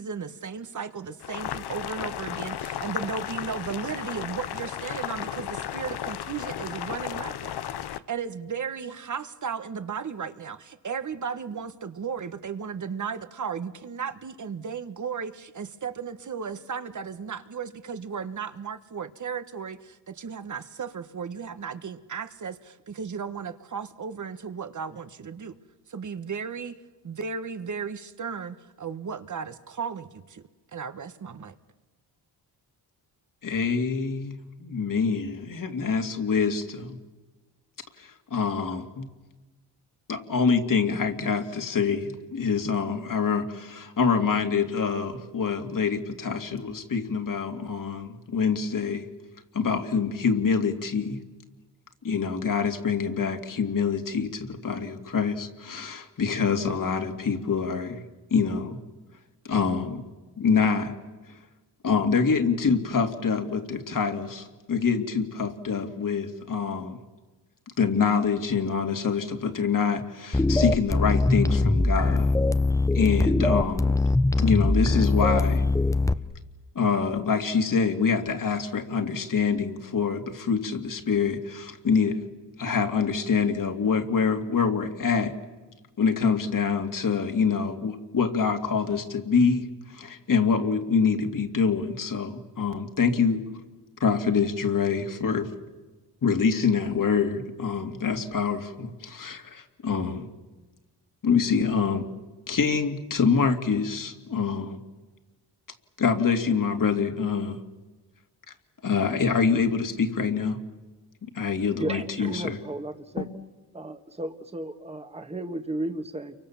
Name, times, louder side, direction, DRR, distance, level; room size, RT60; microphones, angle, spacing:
voice 1, 0.0-7.5 7.9-25.5 25.9-26.8 27.0-30.4 30.7-31.5, right 6 dB, 45° right, 12 dB, 1.5 m, -35 dB
Boiling, 1.2-8.0, left 10 dB, 70° left, 0.9 m, -34 dB
voice 2, 33.4-37.0 38.0-39.1 40.1-49.1 49.5-51.2 52.0-58.0 58.3-58.8 59.4-60.0 60.4-61.0 61.8-67.0 67.8-72.3 72.9-74.0 74.4-75.6 76.7-82.2 82.6-85.3 86.0-93.4 94.0-95.5 96.2-100.3 101.2-102.0 102.5-104.8 106.0-107.6 108.8-110.6 111.3-112.6 113.2-113.3, left 5 dB, 50° left, 6 dB, 2.4 m, -25 dB
sound 1, 70.3-76.1, left 2 dB, 10° left, 0.8 m, -22 dB
voice 3, 111.8-113.3 113.7-116.3, right 1 dB, 15° right, 7 dB, 1.7 m, -34 dB
29.0 x 24.5 x 7.3 m, 1.2 s
cardioid pair, 80°, 41 cm